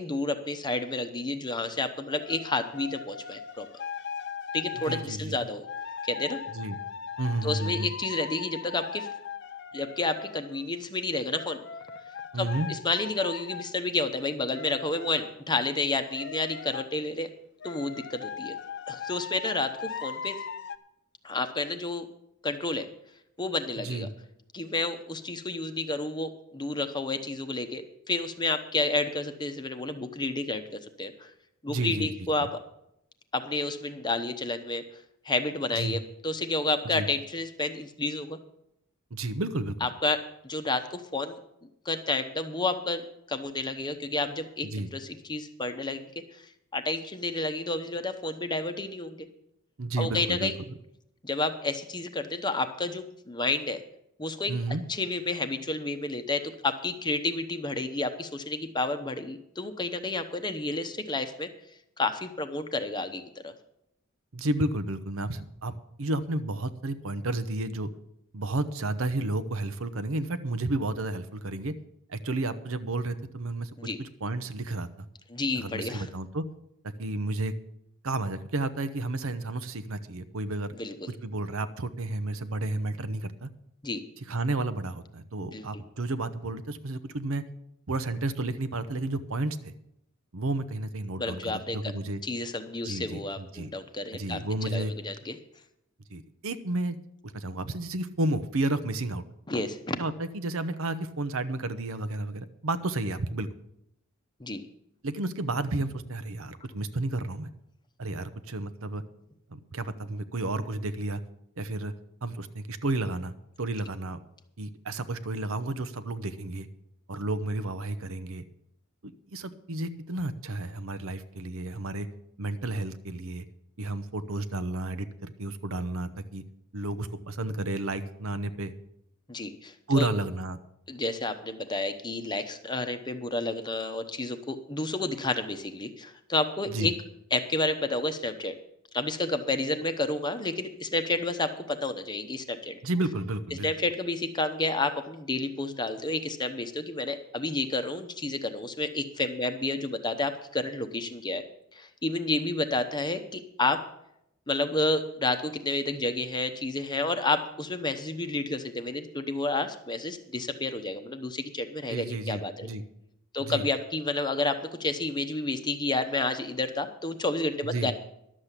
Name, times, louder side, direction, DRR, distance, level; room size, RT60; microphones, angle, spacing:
voice 1, 0.0-3.7 4.5-5.6 6.0-6.4 7.4-9.1 9.7-11.6 12.4-17.3 17.6-18.6 18.9-20.4 21.2-22.1 22.4-22.9 23.4-24.1 24.5-30.6 31.0-31.3 31.6-32.5 33.3-34.9 35.2-38.4 39.8-41.4 41.9-46.4 46.7-49.3 50.0-50.6 51.2-53.8 54.2-54.5 54.9-61.5 62.0-63.5 73.8-74.0 75.3-76.1 80.7-81.1 83.8-84.0 85.5-85.8 91.2-91.8 92.2-95.4 99.5-100.0 104.4-104.6 129.3-130.1 130.9-136.9 137.3-138.5 138.9-142.8 143.6-151.4 151.7-153.8 154.5-162.7 163.3-167.9, left 2 dB, 20° left, 8 dB, 0.9 m, -30 dB
sound 1, 2.1-5.1 5.6-10.6 11.3-13.7 14.5-15.4 16.1-16.9 17.6-20.8, left 6 dB, 55° left, 0.6 m, -39 dB
voice 2, 4.9-5.5 6.5-6.8 7.2-7.9 12.3-12.7 23.8-24.1 31.7-32.1 32.4-32.5 35.7-36.0 36.8-37.1 39.1-39.7 44.6-44.9 49.8-50.5 54.5-54.8 64.3-67.9 68.3-71.7 72.1-75.1 75.6-76.4 76.8-77.5 78.0-80.7 81.1-83.5 84.3-87.4 87.9-89.7 90.3-92.2 92.8-93.7 94.1-94.9 96.1-97.0 97.2-99.2 100.0-103.5 105.0-107.5 108.0-109.0 109.5-111.2 111.6-111.9 112.2-114.2 114.6-116.7 117.1-118.4 119.0-122.1 122.4-123.5 123.8-126.4 126.7-128.7 129.9-130.6 136.7-136.9 142.8-143.7 161.9-162.8 163.4-163.6 167.6-167.9, right 2 dB, 70° right, 11 dB, 0.8 m, -32 dB
12.0 x 7.5 x 8.2 m, 0.78 s
head